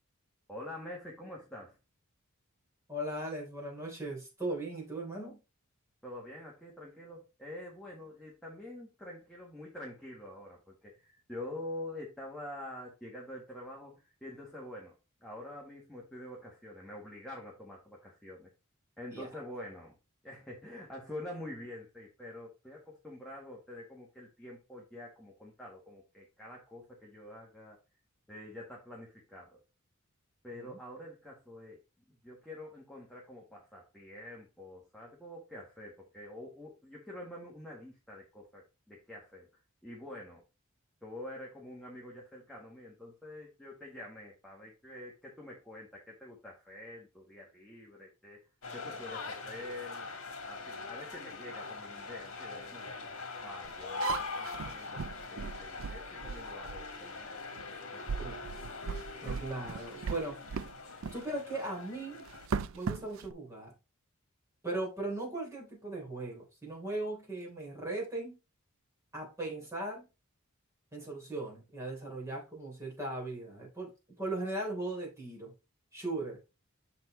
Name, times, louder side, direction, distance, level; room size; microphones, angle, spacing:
voice 1, 0.5-1.8 6.0-14.9 15.2-18.5 19.0-20.0 20.2-27.8 28.3-29.6 30.4-31.8 32.1-39.5 39.8-40.4 41.0-50.1 50.5-53.0 53.4-57.4 57.7-58.3, left 1 dB, 5° left, 1.6 m, -46 dB
voice 2, 2.9-5.4 19.1-19.3 30.5-30.8 58.2-58.4 59.2-60.4 61.1-62.3 62.7-63.7 64.6-68.4 69.1-70.1 70.9-73.9 74.2-75.5 75.9-76.4, right 2 dB, 15° right, 3.4 m, -38 dB
sound 1, 48.6-62.5, left 3 dB, 80° left, 1.5 m, -42 dB
sound 2, 53.7-57.0 57.6-57.7 58.1-60.7 61.0-61.2 62.3-63.3, right 5 dB, 65° right, 0.4 m, -38 dB
6.5 x 4.3 x 4.1 m
head